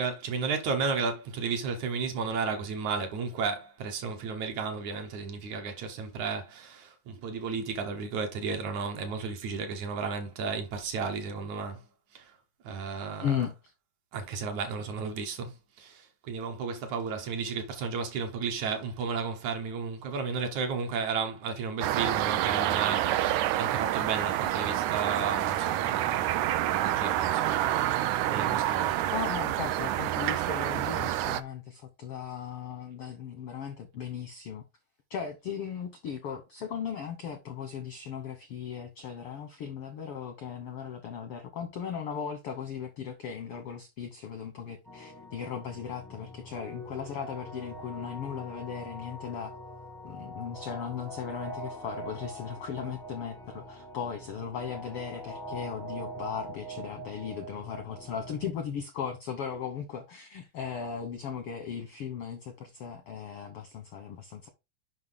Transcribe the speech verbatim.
Cioè, mi hanno detto almeno che dal punto di vista del femminismo non era così male. Comunque, per essere un film americano, ovviamente significa che c'è sempre un po' di politica, tra virgolette, dietro, no? È molto difficile che siano veramente imparziali, secondo me. Eh, Mm. Anche se, vabbè, non lo so, non l'ho visto. Quindi avevo un po' questa paura. Se mi dici che il personaggio maschile è un po' cliché, un po' me la confermi comunque. Però mi hanno detto che comunque era alla fine un bel film, che era anche fatto bene dal punto di vista, insomma, del genere, insomma. Non è questo. Ah, no, infatti, dal punto di vista della regia, veramente è fatto da, da- veramente benissimo. Cioè, ti, ti dico, secondo me anche a proposito di scenografie, eccetera, è un film davvero che ne vale la pena vederlo. Quantomeno una volta così per dire, ok, mi tolgo lo spizio, vedo un po' che, di che roba si tratta, perché cioè, in quella serata per dire in cui non hai nulla da vedere, niente da... mm, cioè non, non sai veramente che fare, potresti tranquillamente metterlo. Poi se te lo vai a vedere perché, oddio, Barbie, eccetera, beh, lì dobbiamo fare forse un altro tipo di discorso, però comunque eh, diciamo che il film in sé per sé è abbastanza, è abbastanza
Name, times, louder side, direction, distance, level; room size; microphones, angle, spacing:
voice 1, 0.0-11.8 12.1-12.3 12.6-13.4 14.1-29.3, right 5 dB, 65° right, 2.3 m, -33 dB
voice 2, 13.2-13.5 29.1-34.6 35.1-49.6 50.0-64.5, left 7 dB, 75° left, 1.3 m, -37 dB
sound 1, 21.8-31.4, right 13 dB, 85° right, 1.7 m, -28 dB
sound 2, 44.8-58.5, right 1 dB, 30° left, 0.4 m, -43 dB
7.5 x 5.6 x 4.0 m
omnidirectional pair, 3.9 m